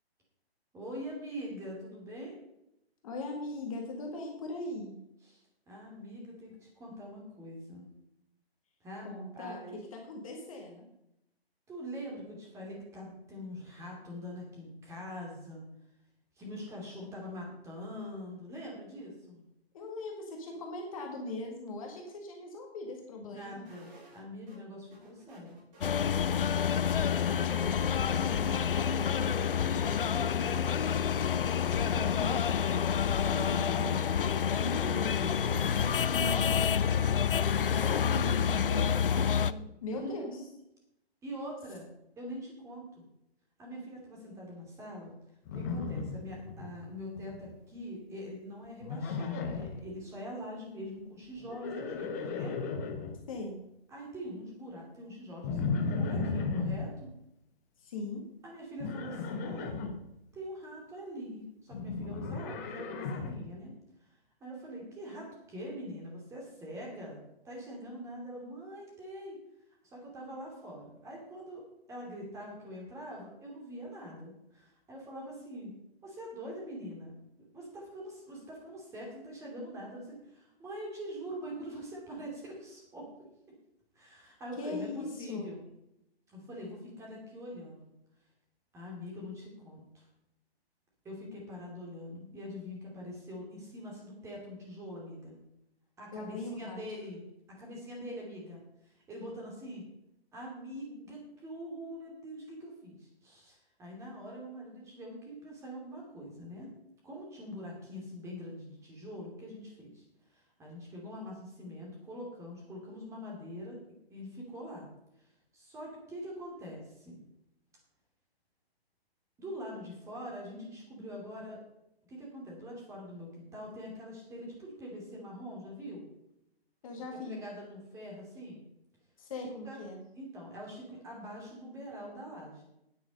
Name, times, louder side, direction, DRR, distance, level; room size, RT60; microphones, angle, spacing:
voice 1, 0.7-2.4 5.2-7.9 8.8-9.1 9.4-9.8 11.7-15.6 16.4-19.4 23.2-25.6 31.6-32.5 33.2-34.1 34.5-35.6 36.0-37.6 37.9-38.4 40.0-40.4 41.2-41.9 42.2-43.0 43.6-45.1 45.5-52.6 53.9-57.1 58.4-59.8 60.3-63.7 64.0-67.2 67.4-69.4 69.8-71.6 71.9-75.7 76.0-83.6 83.9-85.6 86.3-87.9 88.7-90.0 91.0-95.3 96.0-97.2 97.6-99.8 100.3-106.7 107.0-113.8 114.1-114.9 115.5-117.2 119.4-121.6 122.1-126.1 127.2-128.6 129.6-129.8 130.2-132.6, equal, 10° right, -2 dB, 2.6 m, -43 dB
voice 2, 3.0-4.9 9.0-9.6 9.9-10.9 19.7-23.7 38.3-40.4 53.3-53.6 57.8-58.2 84.6-85.5 96.1-96.8 126.8-127.4 129.2-130.0, left 2 dB, 35° left, 1 dB, 1.8 m, -40 dB
sound 1, 23.6-24.2 24.5-24.6 24.9-26.7 27.1-28.6 28.8-28.9 29.3-31.1 31.4-32.2, right 3 dB, 45° right, 4.4 m, -55 dB
sound 2, 25.8-39.5, left 7 dB, 60° left, 0.5 m, -28 dB
Livestock farm animals working animals, 45.5-46.7 47.0-47.5 48.8-49.8 51.4-53.1 55.4-56.8 58.8-59.9 61.7-63.4, left 4 dB, 15° left, 0.7 m, -35 dB
9.5 x 8.9 x 5.3 m, 0.82 s
figure-of-eight pair, 135°, 32 cm